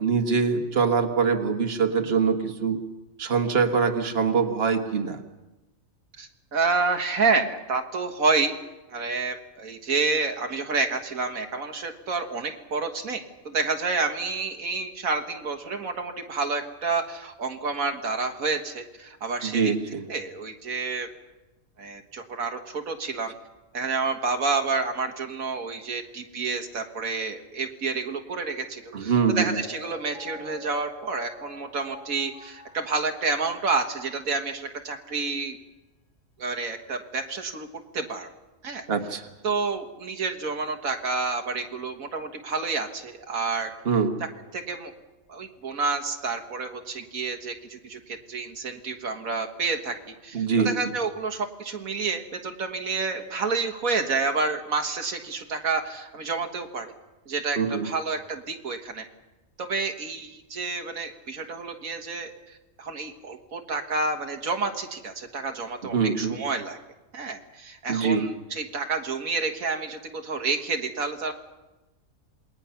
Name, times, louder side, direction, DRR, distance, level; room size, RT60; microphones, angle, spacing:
voice 1, 0.0-2.8 3.2-5.2 19.4-20.0 28.9-29.5 38.9-39.2 43.9-44.2 50.3-50.7 57.6-57.9 65.9-66.4 67.9-68.2, right 5 dB, 45° right, 5 dB, 1.7 m, -23 dB
voice 2, 6.2-8.6 8.9-19.7 20.1-21.1 21.8-23.3 23.7-35.6 36.4-37.7 37.9-38.3 38.6-38.8 39.4-43.7 44.5-44.9 45.3-56.9 57.3-59.0 59.6-66.8 67.1-71.3, right 4 dB, 85° right, 5 dB, 2.0 m, -29 dB
Mallet percussion, 28.8-34.3 34.7-34.8, left 1 dB, 30° left, 7.4 m, -47 dB
27.5 x 20.5 x 5.8 m, 1.1 s
omnidirectional pair, 1.4 m